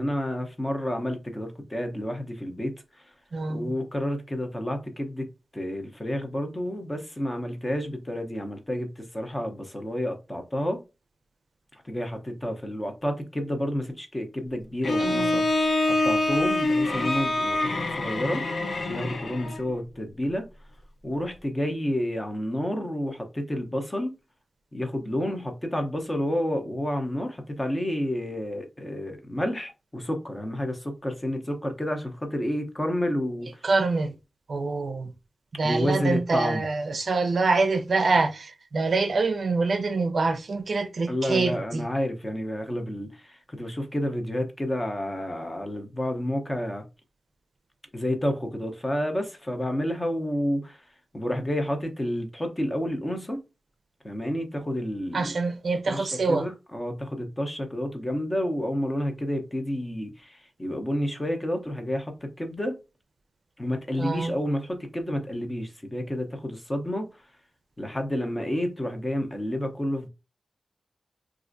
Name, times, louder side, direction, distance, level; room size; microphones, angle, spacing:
voice 1, 0.0-3.0 3.5-5.3 5.5-10.8 11.8-18.4 18.8-20.5 21.0-24.1 24.7-33.6 35.6-36.7 41.1-46.8 47.9-50.9 51.1-53.4 54.0-55.4 55.9-62.8 63.6-67.1 67.8-70.1, equal, 20° left, 0.7 m, -30 dB
voice 2, 3.3-3.7 15.0-15.4 33.6-34.1 34.5-35.1 35.6-41.8 55.1-56.5 64.0-64.4, right 3 dB, 60° right, 0.4 m, -25 dB
Bowed string instrument, 14.8-19.7, left 2 dB, 65° left, 0.6 m, -25 dB
4.0 x 2.5 x 2.5 m
wide cardioid pair, 120°, 0 cm